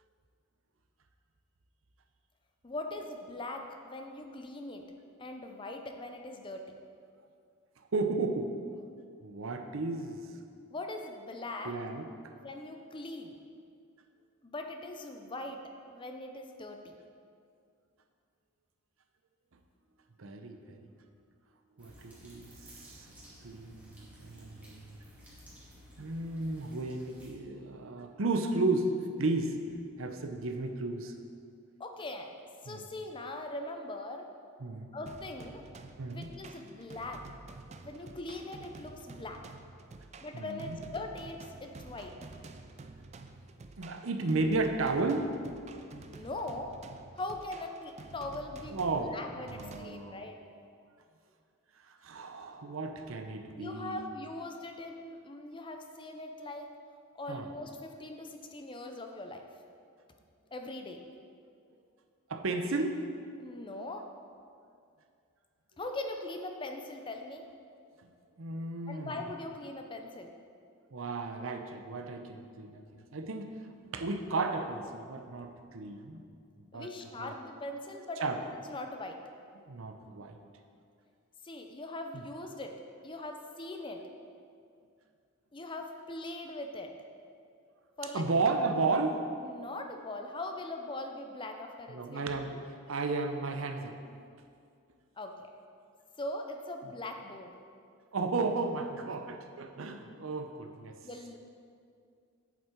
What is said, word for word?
What is black when you clean it and white when it is dirty? What is What is black black? when you clean but it is white when it is dirty? Very, very. What it is? Hmm, when, uh, clues, clues. Please have some. Give me clues. Okay, so see now, remember a Hmm. thing which Hmm. is black. When you clean it, it looks black. But when it's dirty, it's, it's white. It may be a towel. No, how can a cl- towel be black when it's Oh, clean, right? what can it You have be? used it in, mm, you have seen it like Huh. almost fifteen to sixteen years of your life. Every day. A pencil? No. How can you clean a pencil, tell me? And why would you clean a pencil? Wow, right, right. What I can clean against. I think we cut a pencil, but not clean. We But sharp the what? pencil, but it's Sharp, not white. not white. See, you have used it, you have seen it, you have played with it for A like ball, a ball. not a ball. How will a ball be black after it's No, I clean? am, I am. My hands up. Okay, so it's a blackboard. Oh my God. Oh goodness. The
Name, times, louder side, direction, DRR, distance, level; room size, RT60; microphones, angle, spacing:
voice 1, 2.6-4.9 5.2-6.7 10.7-11.8 12.3-13.4 14.4-15.6 15.9-16.9 31.8-32.3 32.6-34.3 34.9-35.6 36.1-37.3 37.8-39.4 40.2-42.2 46.1-46.7 47.1-50.4 53.5-56.7 57.2-59.4 60.5-61.0 63.4-64.1 65.8-67.5 68.9-70.3 76.7-79.2 81.4-84.0 85.5-86.9 88.0-88.3 89.4-92.6 95.2-95.5 96.2-97.6 99.1-99.2 101.0-101.4, left 2 dB, 25° left, 5 dB, 0.5 m, -41 dB
voice 2, 7.9-8.5 9.2-10.2 11.6-12.1 20.2-20.8 21.8-22.5 22.9-23.1 23.4-25.0 26.0-28.9 29.2-29.5 30.0-31.1 32.7-32.8 34.6-34.9 36.0-36.3 40.3-40.8 43.8-45.3 48.7-49.2 49.4-50.2 52.0-54.0 57.3-57.5 62.3-63.0 68.4-69.2 70.9-72.8 73.1-73.5 73.9-76.2 76.7-76.9 77.2-77.3 78.2-78.4 79.7-80.4 88.1-89.2 91.9-92.5 92.9-93.9 98.1-100.9, right 3 dB, 65° right, 5 dB, 0.7 m, -33 dB
sound 1, 21.8-27.3, equal, 5° right, 2.3 m, -54 dB
sound 2, 35.1-49.8, right 3 dB, 30° right, 0.4 m, -50 dB
8.4 x 7.3 x 4.6 m, 2.3 s
head